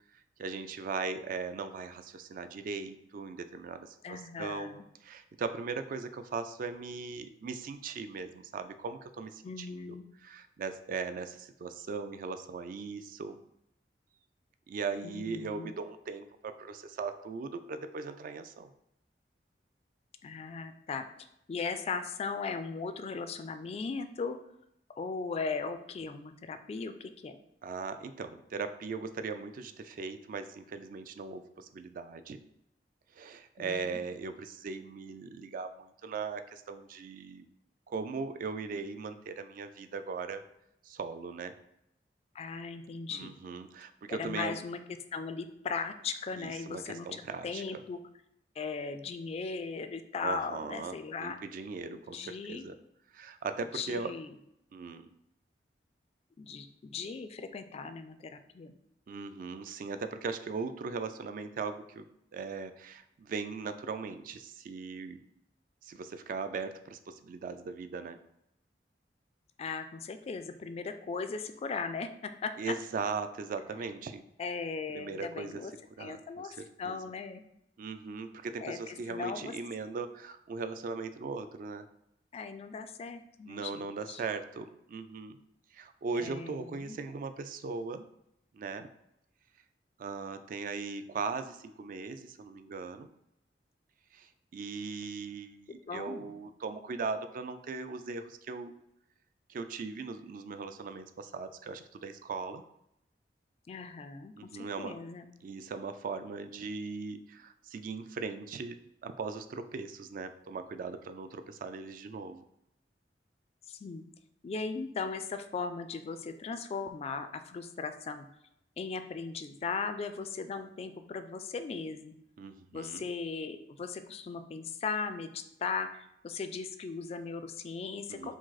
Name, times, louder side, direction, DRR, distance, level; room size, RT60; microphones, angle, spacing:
voice 1, 0.1-4.7 5.0-10.0 10.2-13.4 14.7-18.7 27.6-32.4 33.1-37.5 37.9-40.4 40.8-41.5 43.1-44.6 46.4-47.8 50.2-52.7 53.1-54.1 54.7-55.1 59.1-62.1 62.3-65.2 65.8-68.2 72.6-74.2 74.9-75.6 76.0-77.0 77.8-81.9 83.5-85.4 85.7-88.0 88.5-88.9 90.0-93.1 94.1-98.8 99.5-102.6 104.4-105.0 105.4-108.8 109.0-112.4 122.4-123.0 128.1-128.4, right 4 dB, 50° right, 10 dB, 0.3 m, -39 dB
voice 2, 4.0-4.9 9.4-10.1 15.0-15.7 20.2-21.1 21.5-24.4 25.0-27.4 33.6-34.0 42.3-43.3 44.1-44.8 45.1-48.0 48.6-51.4 51.9-52.7 53.7-54.3 56.4-58.7 69.6-72.5 73.8-73.9 74.4-75.7 76.0-77.5 78.6-79.5 82.3-84.2 86.2-87.0 95.9-96.4 103.7-105.3 113.7-114.0 114.4-118.3 118.8-122.1 122.7-128.4, left 4 dB, 35° left, 9 dB, 0.3 m, -38 dB
4.9 x 2.0 x 3.9 m, 0.78 s
head